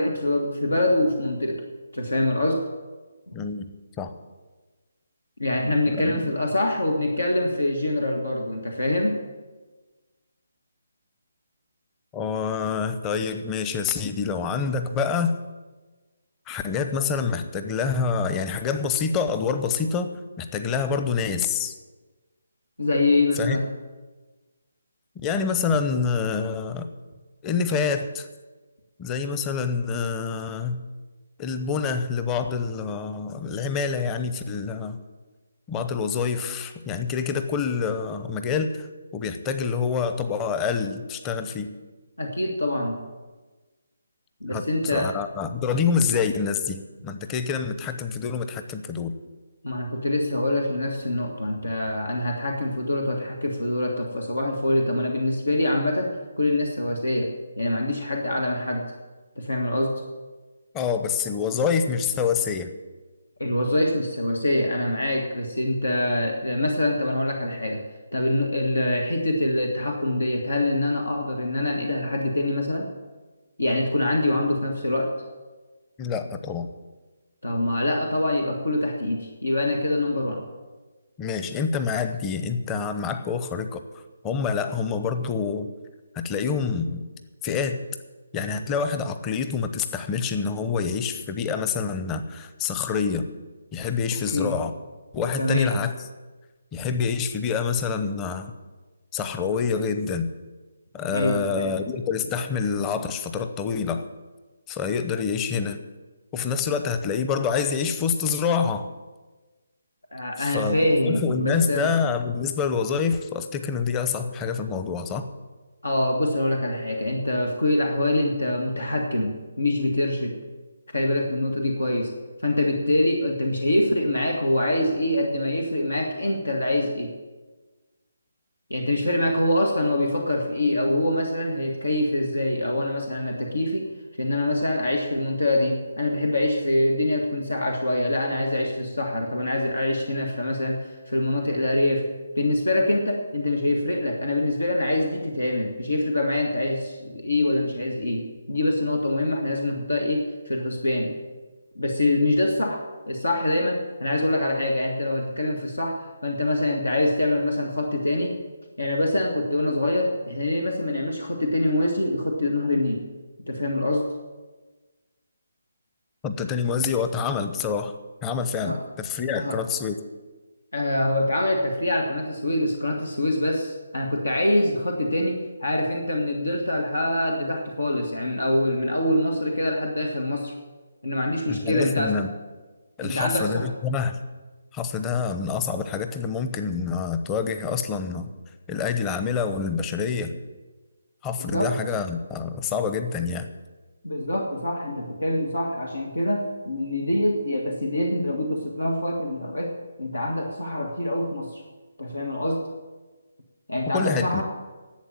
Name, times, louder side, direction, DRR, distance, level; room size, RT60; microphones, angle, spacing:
voice 1, 0.0-1.6 1.9-2.7 3.3-3.4 5.4-9.2 22.8-23.7 42.2-43.0 44.4-45.1 49.6-58.9 59.4-60.0 63.4-67.8 68.1-72.9 73.6-75.1 77.4-80.4 94.3-94.5 95.4-95.7 101.1-101.7 110.1-111.9 115.8-120.4 120.9-122.1 122.4-127.1 128.7-133.9 134.2-142.0 142.3-151.2 151.7-158.4 158.8-163.1 163.5-164.1 168.6-168.8 169.3-169.6 170.7-180.5 181.0-182.1 183.0-183.7 191.4-191.7 194.0-201.6 202.0-202.7 203.7-204.4, left 1 dB, 85° left, 2 dB, 1.6 m, -25 dB
voice 2, 3.3-3.7 4.0-4.1 5.9-6.3 12.1-15.4 16.5-21.7 23.4-23.6 25.2-26.9 27.4-28.3 29.0-30.8 31.4-35.0 35.7-38.9 39.1-41.7 44.5-49.1 60.7-62.7 76.0-76.7 81.2-83.8 84.2-85.7 86.1-87.0 87.4-87.8 88.3-93.3 93.7-94.7 95.1-96.0 96.7-98.5 99.1-100.3 100.9-104.0 104.7-105.8 106.3-108.9 110.4-115.3 166.2-167.9 168.2-170.0 181.5-182.3 183.0-184.2 184.7-188.3 188.7-190.4 191.2-193.5 203.9-204.4, left 5 dB, 15° left, 9 dB, 0.8 m, -27 dB
11.5 x 8.0 x 8.9 m, 1.3 s
figure-of-eight pair, 150°, 0 cm